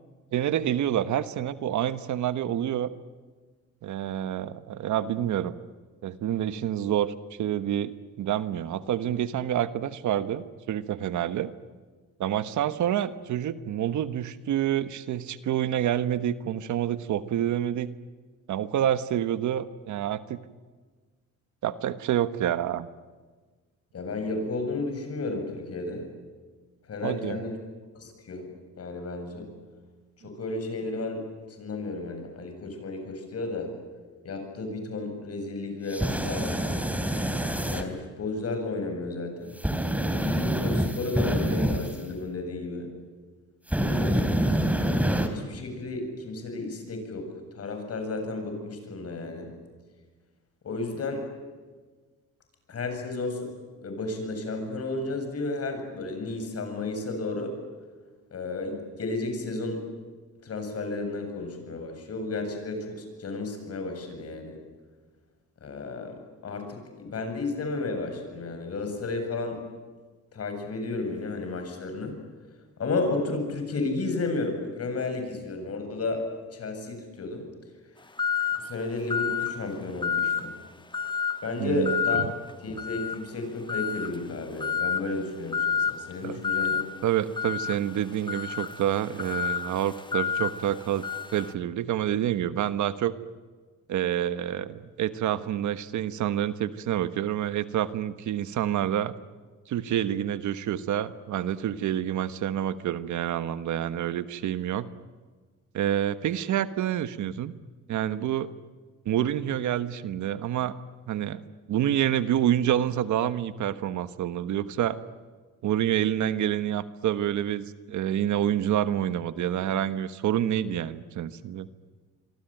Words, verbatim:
Fener'i eliyorlar. Her sene bu aynı senaryo oluyor. Ee, ya bilmiyorum. Ya sizin de işiniz zor, bir şey de diye denmiyor. Hatta bizim geçen bir arkadaş vardı. Çocuk da Fenerli. Ya maçtan sonra çocuk modu düştü. İşte hiçbir oyuna gelmedik, konuşamadık, sohbet edemedik. Yani o kadar seviyordu. Yani artık yapacak bir şey yok ya. Ya ben yapı olduğunu düşünmüyorum Türkiye'de. Fener Hadi ya. kendini çok sıkıyor yani bence. Çok öyle şeyleri ben tınlamıyorum hani Ali Koç Mali Koç diyor da yaptığı bir ton rezillik ve hata var. Yani futbolcular da oynamıyor zaten. Bu sporu bırakmaya başladığımın dediği gibi. Hiçbir şekilde kimsede istek yok. Taraftar zaten bıkmış durumda yani. O yüzden her sezon ve başında şampiyon olacağız diyor. Her böyle Nisan, Mayıs'a doğru e, gelecek sezon transferlerinden konuşmaya başlıyor. Bu gerçekten çok canımı sıkmaya başladı yani. E, artık ben de izlememeye başladım yani. Galatasaray'ı falan takip ediyorum yine hani maçlarını. Ama oturup Türkiye Ligi izlemiyorum. Premier Lig izliyorum. Orada da Chelsea'yi tutuyordum. Bu sene de Liverpool şampiyon oldu işte. Bence daha zevk yüksek ve kaliteli bir kahve. Ben böyle düşünüyorum şahsen. Senin düşüncen ne? Tabii tabii senin dediğin gibi çok daha e, Avrupa tarafı çok daha kal- kaliteli bir lig ama dediğim gibi ben daha çok e, etrafımda işte insanların tepkisine bakıyorum ve etrafımdaki insanlar da Türkiye Ligi'ne coşuyorsa ben de Türkiye Ligi maçlarına bakıyorum genel anlamda yani öyle bir şeyim yok. E, peki şey hakkında ne düşünüyorsun? Yani bu Mourinho geldi şimdi ama hani bunun yerine bir oyuncu alınsa daha mı iyi performans alınırdı yoksa Mourinho elinden geleni yaptı da böyle bir e, yine oyuncular mı oynamadı ya da herhangi bir sorun neydi yani içerisinde?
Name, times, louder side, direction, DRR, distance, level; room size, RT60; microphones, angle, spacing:
voice 1, 0.3-2.9 3.8-5.5 6.0-7.1 7.4-11.5 12.2-17.9 18.5-20.4 21.6-22.9 27.0-27.5 81.6-81.9 86.2-86.4 87.0-91.1 91.3-93.1 93.9-99.1 99.7-104.9 105.7-107.5 107.9-108.5 109.0-110.7 111.1-111.4 111.7-115.0 115.6-121.7, right 11 dB, 75° right, 12 dB, 1.3 m, -28 dB
voice 2, 23.9-26.1 26.9-27.5 27.9-28.4 28.8-29.5 30.2-31.2 31.6-33.7 34.2-36.6 37.7-39.5 40.2-42.9 43.8-44.2 45.3-47.3 47.6-49.5 50.6-51.3 52.7-53.5 53.8-57.6 58.3-59.8 60.4-64.6 65.6-69.6 70.3-72.2 72.8-76.2 76.5-77.5 78.5-80.5 81.4-86.8, left 3 dB, 55° left, 6 dB, 7.8 m, -32 dB
sound 1, 35.9-37.8 39.6-41.9 43.7-45.3, right 1 dB, 5° right, 3.6 m, -26 dB
sound 2, 78.2-78.7 79.1-79.6 80.0-80.5 80.9-81.4 81.8-82.3 82.8-83.2 83.7-84.2 84.6-85.1 85.5-85.9 86.4-86.8 87.4-91.5, left 7 dB, 15° left, 1.5 m, -29 dB
26.5 x 24.0 x 9.2 m, 1.4 s
cardioid pair, 90°, 30 cm